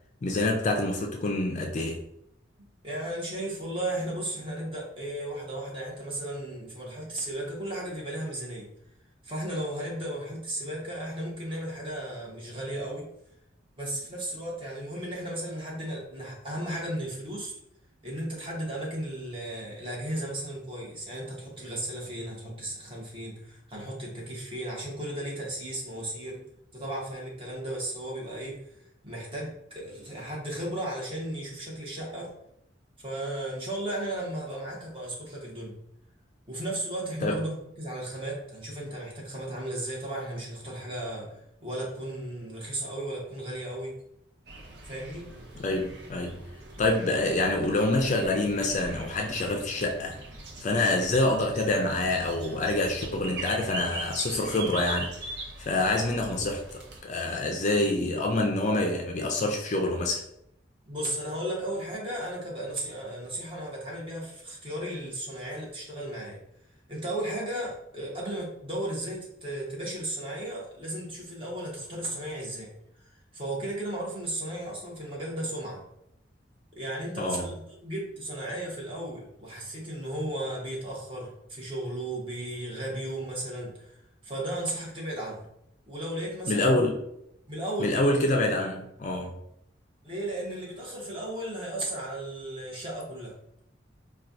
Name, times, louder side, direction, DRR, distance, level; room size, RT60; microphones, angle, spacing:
voice 1, 0.2-2.0 37.2-37.3 45.6-46.4 46.8-50.2 50.6-55.1 55.7-60.2 77.2-77.4 86.5-87.0 87.8-89.4, left 2 dB, 40° left, 2 dB, 0.4 m, -26 dB
voice 2, 2.6-8.7 9.2-13.1 13.8-17.5 18.0-26.5 26.7-28.6 29.0-32.3 33.0-35.7 36.5-43.9 44.8-45.3 60.8-66.4 66.9-72.7 73.0-75.8 76.7-83.9 84.2-85.5 85.9-86.9 87.5-88.1 90.0-93.3, right 1 dB, 30° right, -4 dB, 1.1 m, -35 dB
sound 1, 44.5-57.0, right 2 dB, 60° right, 0.7 m, -41 dB
4.2 x 2.2 x 2.6 m, 0.76 s
head